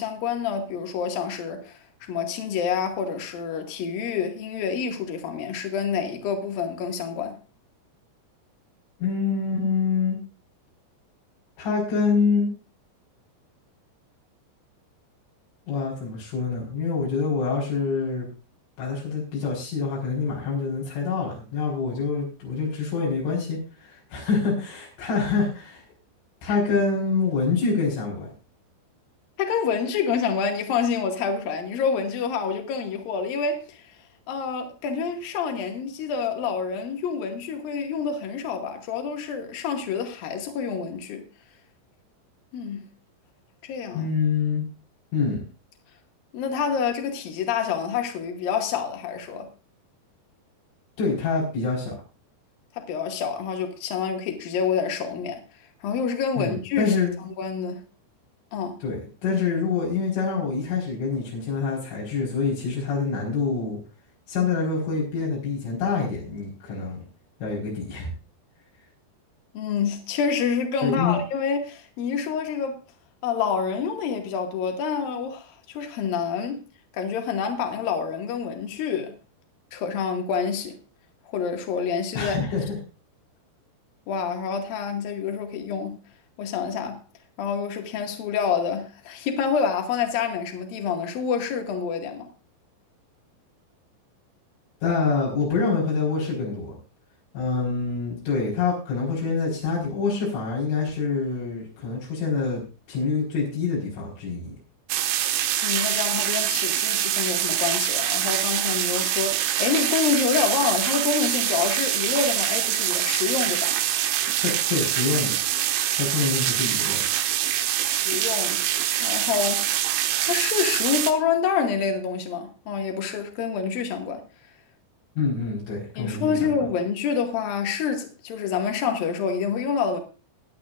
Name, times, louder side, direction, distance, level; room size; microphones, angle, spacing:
voice 1, 0.0-7.4 26.5-26.6 29.4-33.8 34.3-41.3 42.5-42.9 43.6-44.1 46.3-49.5 52.7-55.4 55.8-57.0 57.4-57.8 58.5-58.8 69.5-72.8 73.2-76.6 76.9-79.1 79.7-80.8 81.2-82.4 84.1-86.0 86.4-87.0 87.4-92.3 105.6-113.7 117.8-118.6 119.0-119.7 120.2-124.2 126.0-130.0, left 6 dB, 55° left, 3.4 m, -27 dB
voice 2, 9.0-10.2 11.6-12.5 15.7-18.3 18.8-25.8 26.4-28.3 43.9-44.6 45.1-45.4 51.0-51.9 56.4-57.1 58.8-63.8 64.3-67.0 67.4-68.1 70.8-71.2 82.1-82.8 94.8-96.8 97.3-102.6 102.9-104.6 114.4-115.4 116.0-117.1 125.2-126.5, left 4 dB, 90° left, 7.2 m, -26 dB
sound 1, 104.9-121.1, right 12 dB, 80° right, 3.3 m, -24 dB
20.0 x 11.0 x 2.5 m
omnidirectional pair, 5.4 m